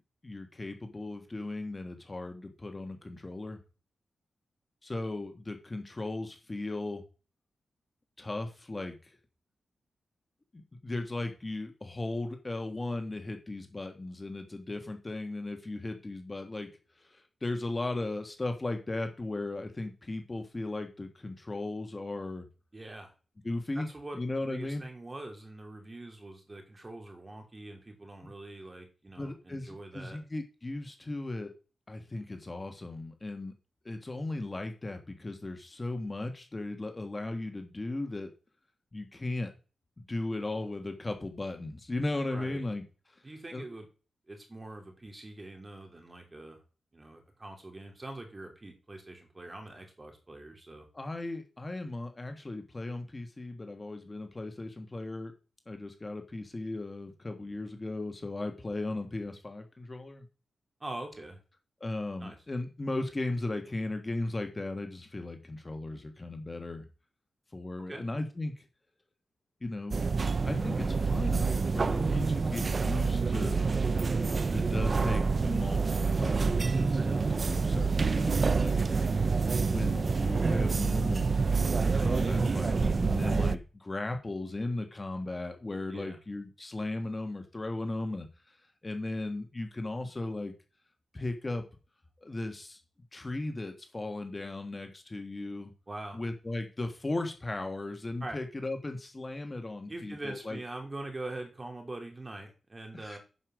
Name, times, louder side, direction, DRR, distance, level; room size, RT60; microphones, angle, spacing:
voice 1, 0.2-3.6 4.8-7.0 8.2-9.2 10.5-16.7 17.0-22.4 23.4-23.9 24.1-24.8 28.2-28.3 29.2-31.5 31.9-33.5 33.8-38.3 38.9-39.5 40.0-43.2 43.5-43.6 50.9-55.3 55.7-60.3 61.8-66.9 67.5-68.7 69.6-70.0 70.5-73.7 74.5-78.8 79.0-79.2 79.7-81.4 81.9-88.6 88.8-90.5 91.1-91.6 92.2-92.8 93.1-95.7 96.1-100.6 102.9-103.2, left 2 dB, 25° left, 6 dB, 1.6 m, -36 dB
voice 2, 22.7-23.1 23.7-30.2 42.3-42.6 43.2-43.9 44.3-46.6 46.9-50.9 60.8-61.4 62.2-62.4 67.9-68.0 85.9-86.2 95.9-96.2 98.2-98.4 99.9-103.2, right 2 dB, 30° right, 4 dB, 3.3 m, -43 dB
sound 1, 69.9-83.6, right 4 dB, 45° right, 0.6 m, -27 dB
10.0 x 5.5 x 6.4 m, 0.34 s
cardioid pair, 80°, 0 cm